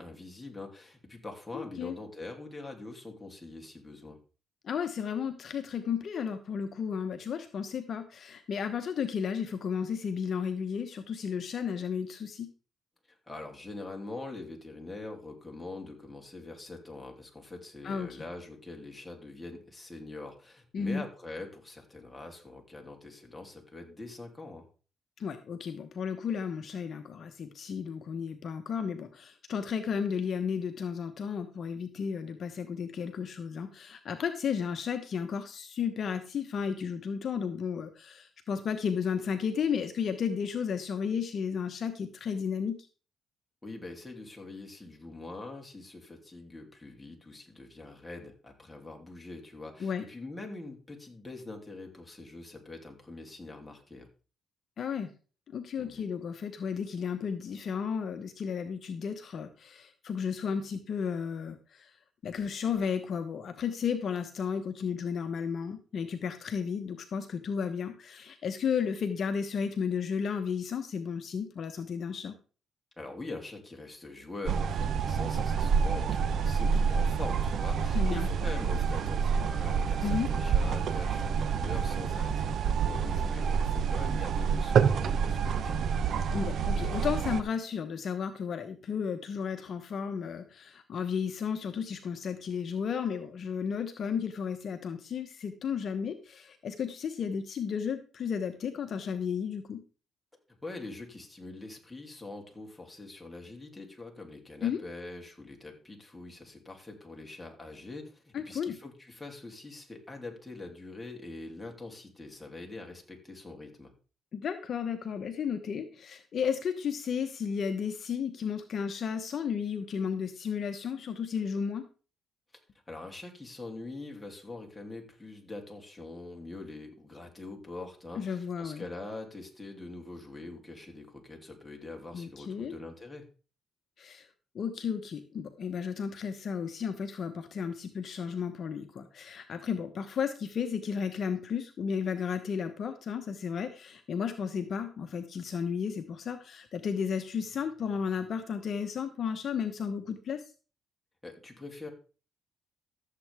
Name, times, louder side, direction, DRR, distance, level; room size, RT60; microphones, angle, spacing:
voice 1, 0.0-4.2 13.1-24.7 43.6-54.1 55.8-56.0 73.0-85.8 100.6-113.9 122.9-133.2 151.2-151.9, left 2 dB, 10° left, 1 dB, 3.0 m, -44 dB
voice 2, 1.5-1.9 4.6-12.5 17.8-18.2 20.7-21.0 25.2-42.8 49.8-50.1 54.8-55.1 55.5-61.9 62.2-72.3 77.9-78.3 80.0-80.3 86.3-99.8 104.6-104.8 108.3-108.8 114.3-121.9 128.2-128.8 132.1-132.8 134.0-134.3 134.5-150.4, left 7 dB, 55° left, 7 dB, 1.0 m, -33 dB
sound 1, 74.5-87.4, right 6 dB, 65° right, 0.9 m, -28 dB
14.0 x 7.7 x 3.5 m, 0.37 s
cardioid pair, 90°, 0 cm